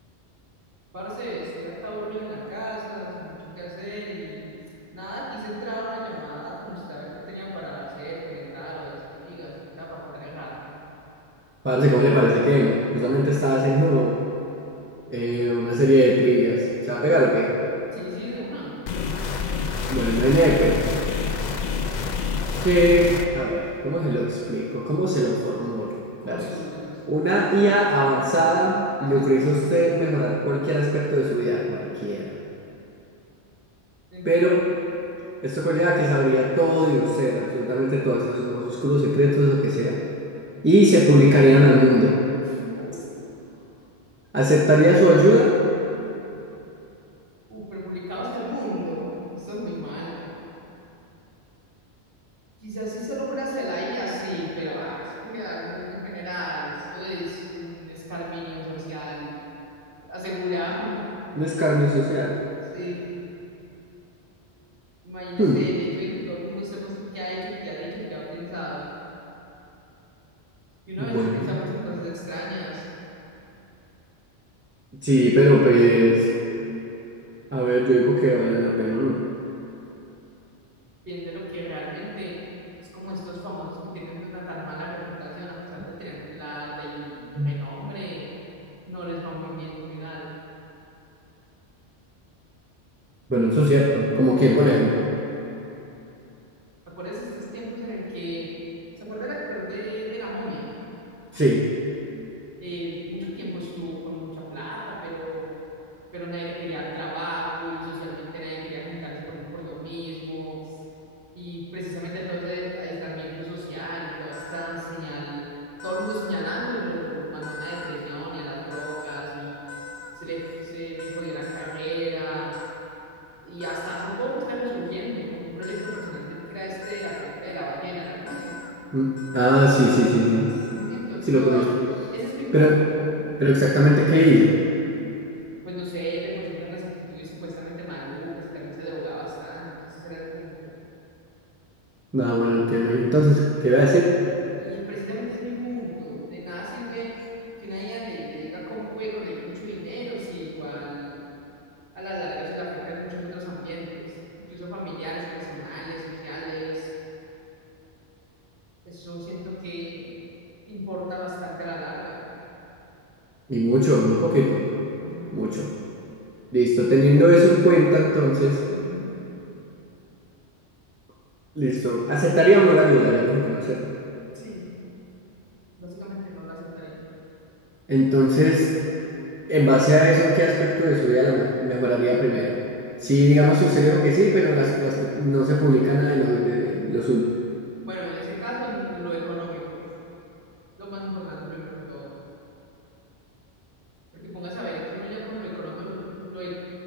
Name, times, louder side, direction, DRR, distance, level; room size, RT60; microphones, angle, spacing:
voice 1, 0.9-4.5 4.9-10.8 17.9-18.7 26.2-27.6 29.0-29.4 34.1-34.7 40.8-41.1 42.5-43.3 47.5-50.3 52.6-59.4 60.1-61.1 62.7-63.1 65.0-68.9 70.9-72.8 81.1-82.4 82.9-88.2 88.9-90.3 96.9-98.5 99.0-100.7 101.3-101.4 102.6-105.5 106.1-110.7 111.3-115.4 115.8-119.6 120.1-122.5 123.4-128.6 130.6-131.7 132.1-133.1 135.6-140.7 144.6-147.1 147.6-151.2 151.9-154.2 154.5-156.9 158.8-160.1 160.7-162.3 164.9-165.6 168.7-169.1 174.3-174.7 175.8-177.0 187.8-189.8 190.8-192.1 194.1-196.5, equal, 90° right, -9 dB, 2.8 m, -33 dB
voice 2, 11.6-14.2 15.1-17.5 19.9-20.8 22.6-25.9 26.3-26.5 27.1-32.3 34.2-34.6 35.4-40.0 40.6-42.2 44.3-45.5 61.3-62.3 65.4-65.6 71.0-71.6 75.0-76.3 77.5-79.2 87.4-87.6 93.3-95.1 101.3-101.6 128.9-130.5 131.2-131.6 132.5-132.8 133.4-134.7 142.1-144.1 163.5-164.6 165.3-165.7 166.5-168.6 171.6-173.8 177.9-178.7 179.5-182.5 183.0-187.3, equal, 15° right, -5 dB, 0.5 m, -19 dB
sound 1, 18.9-23.3, left 5 dB, 50° left, 0.6 m, -27 dB
sound 2, 114.3-114.7 115.8-116.3 117.4-118.0 118.7-119.2 119.7-120.1 121.0-121.8 122.5-122.7 123.6-124.1 125.6-126.1 126.8-127.3 128.3-128.7 129.2-129.4 129.6-130.0 130.5-131.0, left 4 dB, 85° left, 1.1 m, -40 dB
14.0 x 6.4 x 3.7 m, 2.9 s
omnidirectional pair, 1.1 m